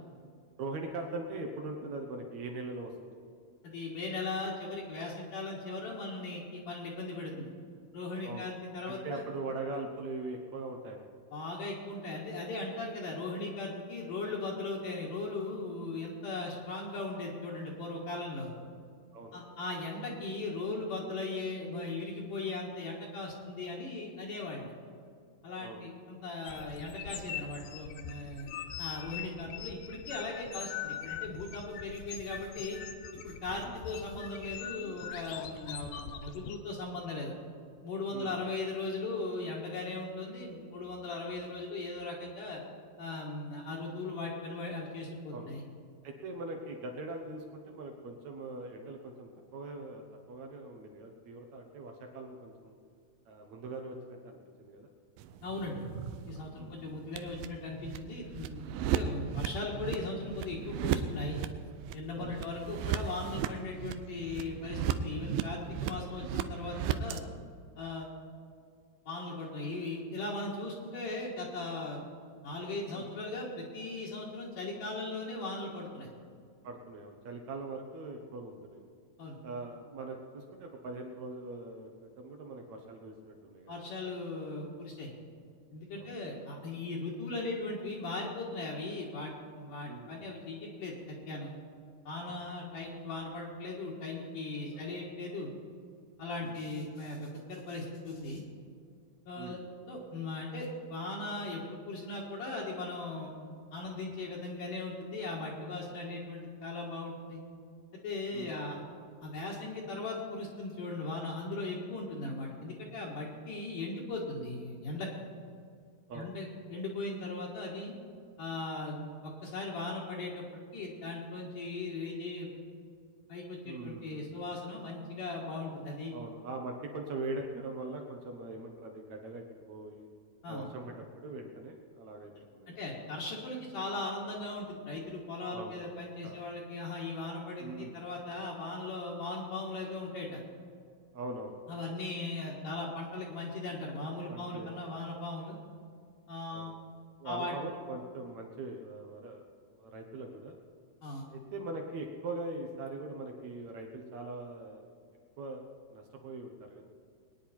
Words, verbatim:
రోహిణి కార్తె అంటే ఎప్పుడుంటది అది మనకి ఏ నెలలో వస్తది? అది మే నెల చివరికి వేసవికాలం చివర మననికి మనల్ని ఇబ్బంది పెడుతుంది. రోహిణి అవును. కార్తె తర్వాత అంటే అప్పుడు వడగాల్పులు ఇవి ఎక్కువగా ఉంటాయి. బాగా ఎక్కువుంటాయి. అదే అదే అంటారు కదా! రోహిణి కార్తెకి రోళ్ళు బద్దలవుతాయని. రోలు ఎంత స్ట్రాంగ్‌గా ఉండేది చూడండి పూర్వకాలంలో. అవును. ఆ ఆ ఎండకి రోలు బద్దలయ్యే మ ఇరిగిపోయే అంత ఎండ కాస్తుంది అని ననేవాళ్ళు. అలాంటి అవును. అంత ఎండ కాసేదనమాట. రో ఆహ్, ఆ రోహిణి కార్తెలో ఇప్పటికి అలాగే కాస్తుంది. ఇప్పుడంటే భూతాపం పెరిగిపోయింది కాబట్టి ఇప్పుడు కార్తెతో సంబంధం లేదు. ఒక ఆహ్, ఋతువులతో సంబంధం లేదు. మూడు వందల హ్మ్. అరవై ఐదు రోజులు ఎండగానే ఉంటుంది. మూడు వందల అరవై ఐదు రోజులు ఏదో రకంగా ఆహ్, ఆ ఋతువులు వాటి పని వా అవి అవును. చేసుకుపోతున్నాయి. అయితే మనకి గతేడాది చూసుకుంటే మనకు కొంచెం ఎండలు కొంచెం తక్కువగా తక్కువగానే ఉండేది కదా! తీవ్రత అంటే వర్షాకాలం కొంచెం ఆహ్, ముందుగానే వచ్చినట్టు అనిపించింది కదా! అవునండి. ఈ సంవత్సరం కొంచెం ముందుగానే వచ్చినట్టు అనిపించింది. అంటే వర్షాలు కూడా ఈ సంవత్సరం కొద్దిగా ఎక్కువ కురుస్తున్నాయి. నిన్న మొన్నటి వరకు కూడా వానలు పడేటువంటి పరిస్థితి ఈవెన్ కార్తీక మాసం వచ్చిన తర్వాత కూడా ఆహ్, వానలు పడుతున్నాయి. ఇవి ఇలా మనం చూసుకుంటే గత నాలుగు, ఐదు సంవత్సరాలుగా ప్రతి సంవత్సరం చలికాలంలోనే వానలు పడుతున్నాయి. పడుతున్నాయి. చలికాలం వరకు ఎక్కువగా ఉంటున్నాయి. అవును. ఆహ్, మనం చూసుకుంటే ఒక పదిహేను రోజుల క్రితం కూడా మనకి వర్షాలు కురిసినట్టున్నాయి కదా! వర్షాలు కురిసాయి. ఎందుకంటే అవును. ఆహ్, ఈ ఋతువులనేటువంటివి మారిపోతున్నాయి. అవి వాటి వాటి హ్మ్. పని అవి చెయ్యట్లేదు సరిగ్గాను. వాన టైంకి వాన పడట్లేదు. టైంకి చలేయట్లేదు. అలాంటి మ విపత్కర పరిస్థితి ఉంది. ఆహ్, హ్మ్. సో, హ్మ్. అంటే వాన ఎప్పుడు కురిసినా కూడా అది మనం ఆనందించే విధంగానే ఉంటుంది. ఆ మట్టి వాసన అనేటువంటిది చాలా బావుంటుంది. అయితే హ్మ్. ఆహ్, ఆ వేసంగి తర్వాత కురుస్తుంది చూడండి వాన. అందులో ఎక్కువుంటుందనమాట. ఎందుకంటే ఆ మట్టి ఎండిపోతుంది ఎండకి. ఎండ అవును. ఎండిపోయిన తర్వాత అది ఆహ్, ఒక్కసారి వాన పడేటప్పటికి దాంట్లోంచి ఇది హ్మ్. పైకొచ్చేటువంటి సువాసన మంచిగా బావుంటుందది. అవును. ఆ మట్టి కొంచెం వేడెక్కడం వల్ల కొంచెం ఏమంటారు అది గడ్డగట్టిపోయి ఆ ఆ! వర్షం పడ్డప్పుడు వెంటనే అలాగైపోతుంది. అంటే దర్శకులకి చాలా ఆనందంగా ఉంటుంది. రైతులు పొలాల అవును. మీద పనిచేసే వాళ్ళకి ఆహా! ఈ వాన పడింది. హ్మ్. తర్వాత ఆ వానలో వానపాములవి ఉంటాయట. అవునవును. అవన్నీ చాలా పంటలకి మంచిదంటారు. మామూలు పాముల మంచిది. కన్నా వానపాములు. ఆహ్, అవును. ఆ వాటి వానపాములు కొంచెం మంచి ఆహ్, వర రైతులకు గూడా. ఆ! అయితే మనకి ఎక్కువగా ఈసారి గూడా మనకి రైతులు చాలా ఎక్కువ నష్టపోయి ఉంటారు గదా!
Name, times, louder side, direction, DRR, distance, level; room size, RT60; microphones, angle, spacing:
voice 1, 0.6-3.2 8.2-8.5 8.8-11.1 15.8-15.9 19.1-19.6 25.6-25.8 33.6-33.8 38.1-38.5 45.3-45.5 46.0-52.7 53.2-54.9 56.6-56.8 62.1-62.4 65.9-66.1 72.9-73.2 76.6-78.8 79.4-81.9 82.2-83.8 85.9-86.2 89.8-90.4 94.7-94.9 96.4-96.8 99.3-99.6 108.3-108.5 116.1-116.3 123.6-124.3 126.1-130.1 130.5-132.8 135.5-136.4 137.6-138.0 141.1-141.6 144.3-145.0 146.5-146.7 147.2-149.4 149.7-150.6 151.3-154.9 155.4-155.6 155.9-156.9, right 2 dB, 70° right, 2 dB, 1.8 m, -42 dB
voice 2, 3.6-7.5 7.9-9.2 11.3-18.5 19.3-24.7 25.4-28.5 28.8-32.8 33.2-37.3 37.8-42.6 43.0-45.6 55.4-55.9 56.3-61.4 61.9-67.2 67.8-68.1 69.1-72.0 72.4-76.1 79.2-79.4 83.7-85.1 85.7-91.5 92.0-95.5 96.2-98.4 99.3-99.6 99.9-107.4 107.9-108.8 109.2-115.1 116.1-117.9 118.4-120.4 120.7-122.6 123.3-126.1 130.4-130.7 132.8-140.4 141.7-145.6 146.3-146.8 147.2-147.5 151.0-151.3, left 2 dB, 60° left, -5 dB, 3.0 m, -38 dB
sound 1, 26.4-36.6, left 9 dB, 80° left, 2.1 m, -42 dB
sound 2, 55.2-67.2, right 8 dB, 85° right, 1.9 m, -36 dB
22.5 x 10.0 x 4.3 m, 2.2 s
omnidirectional pair, 4.6 m